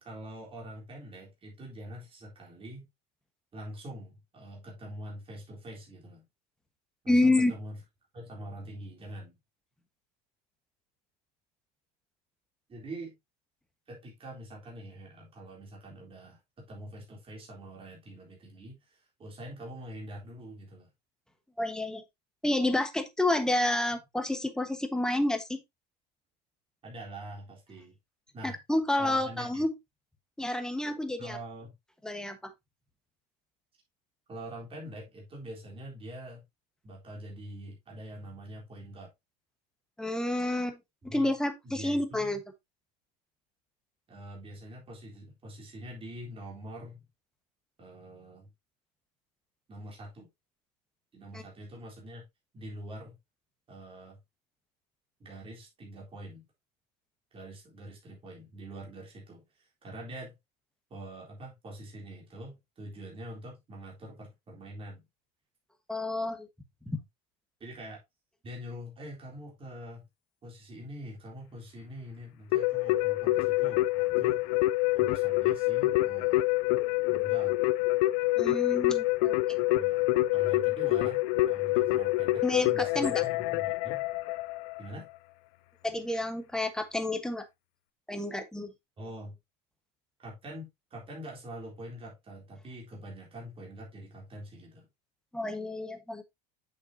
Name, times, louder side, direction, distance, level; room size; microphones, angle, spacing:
voice 1, 0.0-2.9 3.5-6.3 7.0-7.8 8.1-9.4 12.7-13.2 13.9-20.9 26.8-28.0 28.3-28.6 29.0-29.6 31.2-31.7 34.3-36.4 36.8-39.1 41.1-41.3 41.6-42.4 44.1-47.0 47.8-48.5 49.7-50.3 51.1-52.2 52.5-53.2 53.7-54.2 55.2-56.5 57.3-60.3 60.9-65.0 66.9-67.0 67.6-68.0 68.4-70.1 70.4-74.5 74.9-76.4 77.1-77.6 79.7-80.1 80.3-84.1 84.8-85.1 89.0-89.4 90.2-94.9, right 1 dB, 25° right, 3.8 m, -44 dB
voice 2, 7.1-7.5 21.6-22.0 22.4-25.6 28.4-29.7 30.4-31.4 32.0-32.4 40.0-40.8 41.0-42.4 65.9-66.5 66.9-67.0 78.4-79.3 82.4-83.2 85.8-87.4 88.1-88.7 95.3-96.2, left 1 dB, 5° left, 1.3 m, -29 dB
Keyboard (musical), 72.5-85.0, left 18 dB, 80° left, 0.5 m, -27 dB
7.9 x 6.9 x 2.8 m
supercardioid pair, 130°, 21 cm